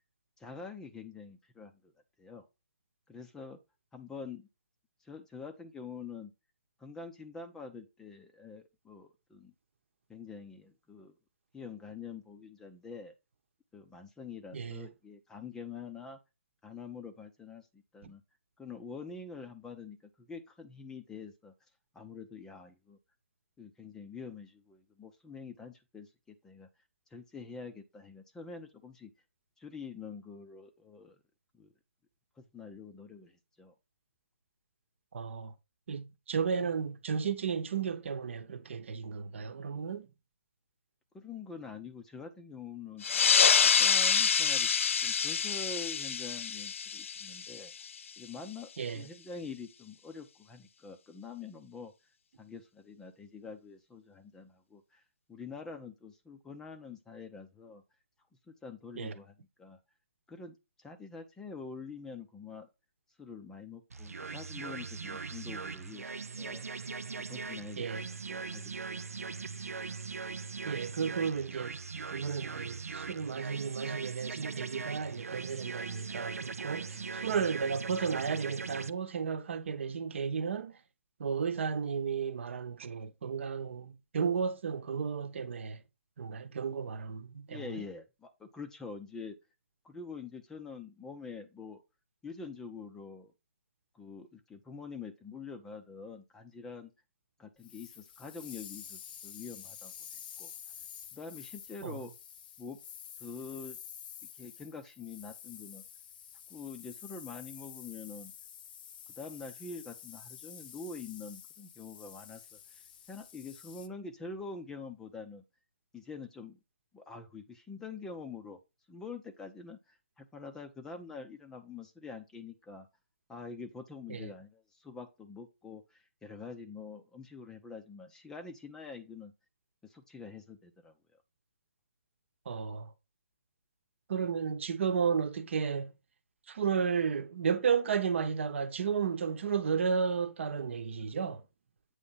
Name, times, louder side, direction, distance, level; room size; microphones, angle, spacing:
voice 1, 0.4-1.9 2.2-2.5 3.1-3.6 3.9-4.5 5.0-6.3 6.8-9.5 10.1-11.1 11.5-13.1 13.7-16.2 16.6-18.2 18.6-21.5 21.9-23.0 23.6-26.7 27.1-29.1 29.6-31.2 31.6-31.7 32.4-33.7 41.1-43.1 43.8-44.7 45.0-47.7 48.2-51.9 52.4-55.0 55.3-57.8 58.5-59.8 60.3-62.7 63.2-66.6 67.3-68.7 76.9-77.5 87.5-89.4 89.8-91.8 92.2-93.3 93.9-96.9 97.4-99.9 100.4-100.5 101.1-102.1 102.6-102.8 103.2-103.8 104.4-105.8 106.5-108.3 109.2-115.4 115.9-116.6 116.9-118.6 118.9-122.9 123.3-129.3 129.8-130.9, left 5 dB, 5° left, 0.6 m, -46 dB
voice 2, 14.5-14.9 18.0-18.1 35.1-35.5 35.9-40.1 48.8-49.1 59.0-59.2 67.8-68.1 70.6-71.8 72.1-80.8 81.2-85.8 86.2-87.8 101.8-102.0 124.1-124.3 132.5-132.9 134.1-135.9 136.5-141.4, right 6 dB, 55° right, 1.0 m, -33 dB
sound 1, 43.0-48.1, left 7 dB, 60° left, 0.4 m, -27 dB
sound 2, 63.9-78.9, right 4 dB, 90° right, 0.6 m, -40 dB
sound 3, 97.6-113.9, left 9 dB, 40° left, 0.8 m, -49 dB
8.5 x 3.2 x 5.5 m
hypercardioid pair, 155°, 8 cm